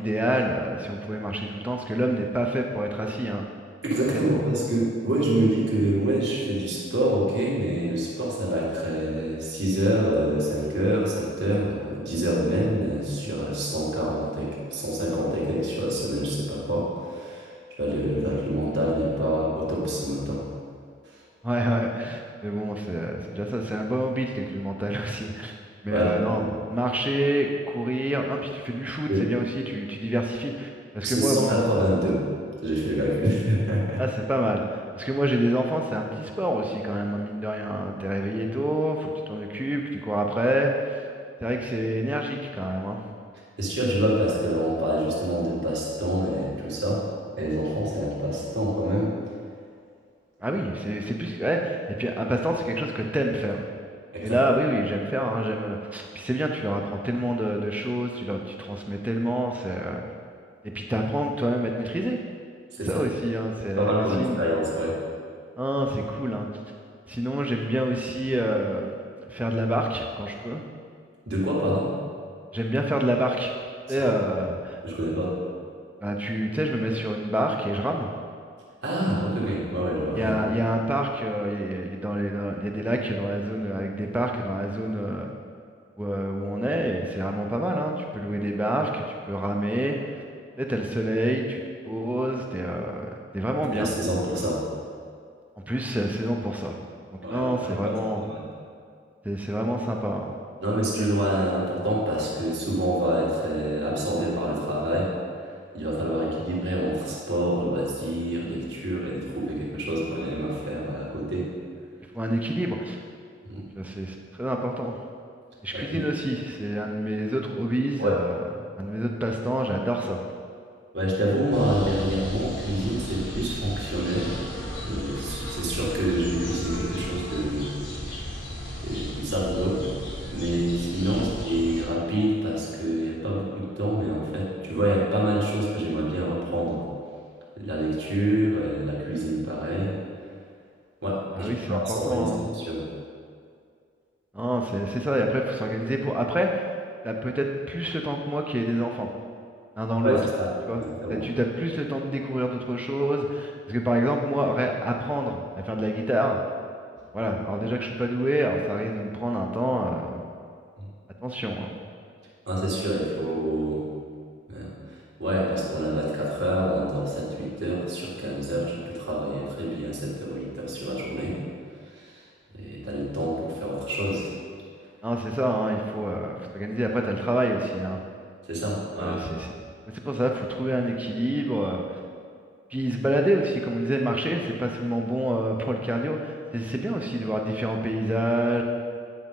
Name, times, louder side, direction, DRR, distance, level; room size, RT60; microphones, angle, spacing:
voice 1, 0.0-3.4 4.1-4.4 21.4-25.5 25.8-31.6 34.0-40.9 41.4-43.0 50.4-53.7 54.2-60.0 60.7-62.2 62.8-64.4 65.6-66.5 67.1-68.9 69.2-70.6 72.5-73.5 73.9-74.8 76.0-78.1 80.1-85.3 86.0-90.2 90.6-93.0 93.3-93.9 95.7-96.8 97.1-98.2 99.2-100.3 112.1-113.0 113.5-114.9 115.6-118.4 118.8-120.2 131.2-131.3 141.3-142.4 144.3-146.7 147.0-149.1 149.8-150.2 150.7-150.8 151.1-156.4 157.1-160.1 161.2-161.7 175.0-178.0 179.0-179.5 179.9-182.0 182.7-188.6, right 1 dB, 10° right, 1 dB, 0.5 m, -27 dB
voice 2, 3.8-17.5 17.8-20.4 25.9-26.5 29.1-29.2 31.0-32.2 32.6-34.0 43.6-47.0 47.4-49.2 54.1-54.4 62.7-63.1 63.8-65.0 71.3-71.9 74.0-74.1 74.8-75.4 78.8-80.3 93.7-94.6 97.2-98.0 98.2-98.4 100.6-105.1 105.7-111.5 113.4-113.6 115.7-116.0 118.0-118.2 120.9-124.3 124.8-127.7 128.8-129.8 130.3-136.8 137.6-140.0 141.0-142.8 150.0-151.2 162.5-163.8 164.5-164.7 165.2-171.4 172.0-172.2 172.5-174.3 178.5-179.2, right 1 dB, 65° right, -4 dB, 1.8 m, -26 dB
sound 1, 121.5-131.8, left 1 dB, 70° left, 1.8 m, -35 dB
9.7 x 5.1 x 3.7 m, 2.2 s
head